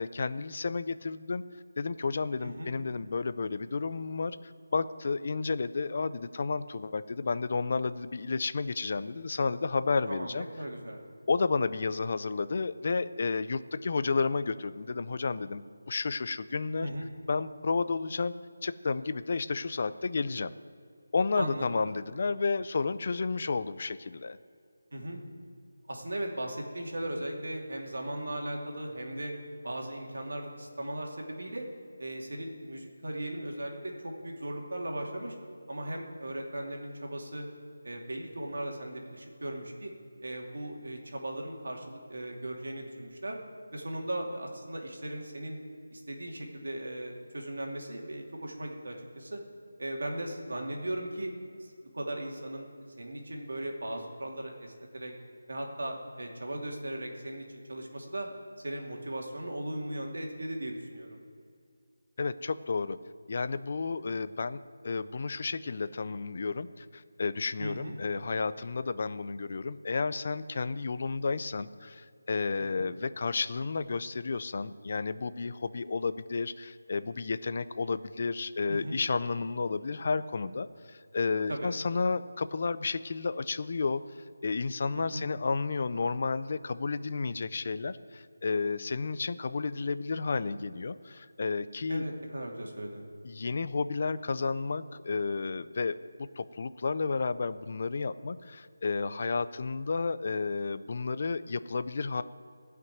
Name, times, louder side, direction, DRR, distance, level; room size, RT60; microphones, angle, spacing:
voice 1, 0.0-1.4 1.8-10.5 11.3-16.9 17.3-18.3 18.6-20.5 21.1-24.4 62.2-63.0 63.3-84.0 84.4-92.0 93.2-102.2, left 4 dB, 30° left, 14 dB, 0.4 m, -32 dB
voice 2, 2.4-2.7 10.1-11.0 16.8-17.1 21.3-21.7 24.9-25.2 25.9-29.3 29.6-31.7 32.0-35.4 35.7-37.5 37.8-39.9 40.2-43.4 43.7-45.6 45.9-49.4 49.8-51.3 51.6-52.7 53.0-55.1 55.5-58.3 58.6-61.2 67.6-68.0 72.6-72.9 78.7-79.0 81.5-81.7 84.9-85.3 91.9-93.1, right 1 dB, 70° right, 0 dB, 2.7 m, -37 dB
16.0 x 5.9 x 9.2 m, 2.3 s
figure-of-eight pair, 180°, 0 cm